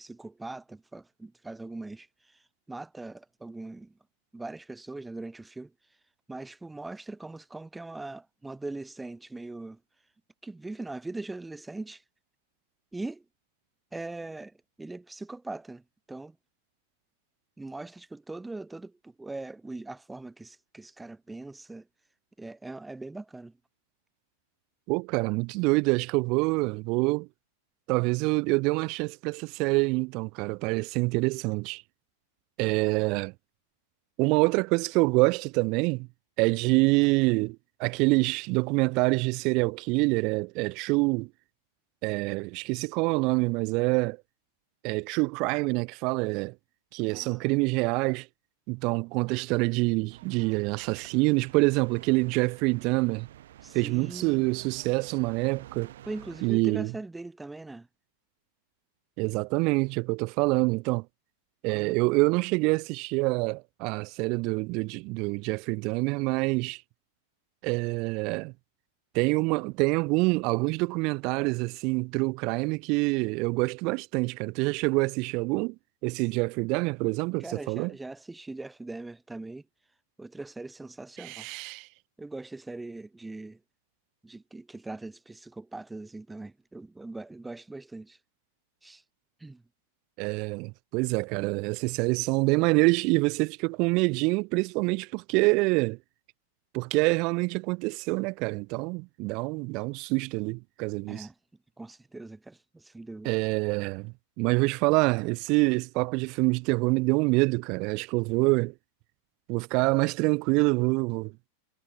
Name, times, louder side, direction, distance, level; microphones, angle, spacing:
voice 1, 0.0-2.1 2.7-3.9 4.3-5.7 6.3-9.8 10.4-12.0 12.9-13.2 13.9-15.8 16.1-16.4 17.6-21.9 22.4-23.5 47.1-47.5 53.6-54.5 56.0-57.9 61.7-62.0 77.4-79.6 80.2-81.5 82.2-83.6 84.2-88.2 88.8-89.0 89.4-89.6 101.1-101.3 101.8-103.3, right 2 dB, 5° right, 1.0 m, -41 dB
voice 2, 24.9-27.3 27.9-31.8 32.6-33.3 34.2-36.1 36.4-41.3 42.0-44.2 44.8-46.5 46.9-48.3 48.7-53.3 53.7-55.9 56.4-56.9 59.2-61.0 61.6-66.8 67.6-68.5 69.1-75.7 76.0-77.9 81.2-81.9 90.2-96.0 96.7-101.3 103.2-108.7 109.5-111.3, right 27 dB, 45° right, 0.5 m, -26 dB
sound 1, 50.1-56.5, right 13 dB, 75° right, 7.9 m, -49 dB
supercardioid pair, 145°, 0 cm